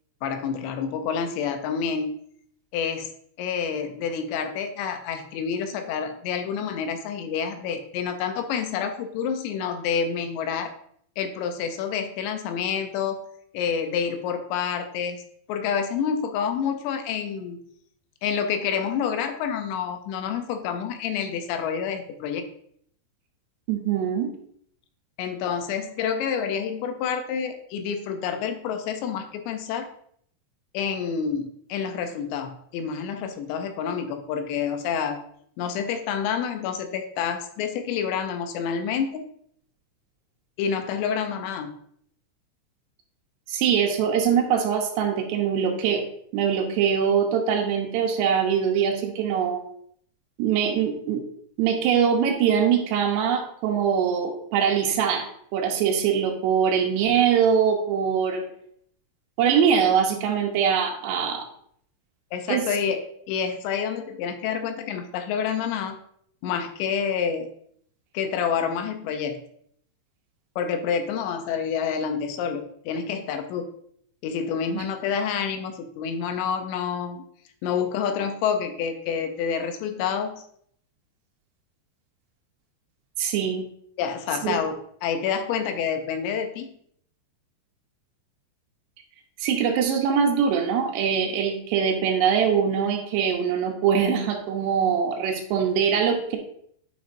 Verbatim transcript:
para controlar un poco la ansiedad también, es eh, dedicarte a, a escribir o sacar de alguna manera esas ideas de, de no tanto pensar a futuro, sino de mejorar el proceso de este lanzamiento, eh, de ir por partes, porque a veces nos enfocamos mucho en, en lo que queremos lograr, pero no, no nos enfocamos en el desarrollo de este proyecto. Ujú. Entonces, creo que deberías ir por parte y disfrutar del proceso más que pensar en, en los resultados, y más en los resultados económicos, porque, o sea, no se te están dando, entonces te estás desequilibrando emocionalmente y no estás logrando nada. Sí, eso, eso me pasa bastante, que me bloqueo, me bloqueo totalmente, o sea, ha habido días en que no, me, me quedo metida en mi cama como paralizada, por así decirlo, por el miedo, por, por el miedo básicamente a, a Exacto, pues, y, y es ahí donde te tienes que dar cuenta que no estás logrando nada más que, que trabajar más el proyecto, porque el proyecto no va a salir adelante solo, tienes que estar tú. Y si tú mismo no te das ánimo, si tú mismo no, no, no buscas otro enfoque que, que te dé resultados, sí, ya, o sea, o sí. sea, ahí te das cuenta que depende de ti. Sí, creo que eso es lo más duro, ¿no? Eh, el que dependa de uno y que uno no pueda como responder a lo que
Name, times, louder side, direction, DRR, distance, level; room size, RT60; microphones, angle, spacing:
voice 1, 0.2-2.1 2.7-3.1 3.4-10.7 11.2-13.2 13.5-15.2 15.5-17.6 18.2-22.5 25.2-29.9 30.7-35.2 35.6-39.2 40.6-41.8 62.3-66.0 66.4-67.5 68.1-69.4 70.6-73.7 74.2-77.3 77.6-80.4 84.0-84.8 85.0-86.7, left 7 dB, 80° left, 7 dB, 2.8 m, -28 dB
voice 2, 23.7-24.3 43.5-46.0 46.3-49.6 50.4-51.2 51.6-58.4 59.4-61.4 62.5-62.7 74.7-74.8 83.2-83.7 84.4-84.6 89.4-96.4, right 7 dB, 80° right, 2 dB, 2.8 m, -23 dB
9.1 x 5.1 x 2.6 m, 0.65 s
omnidirectional pair, 5.1 m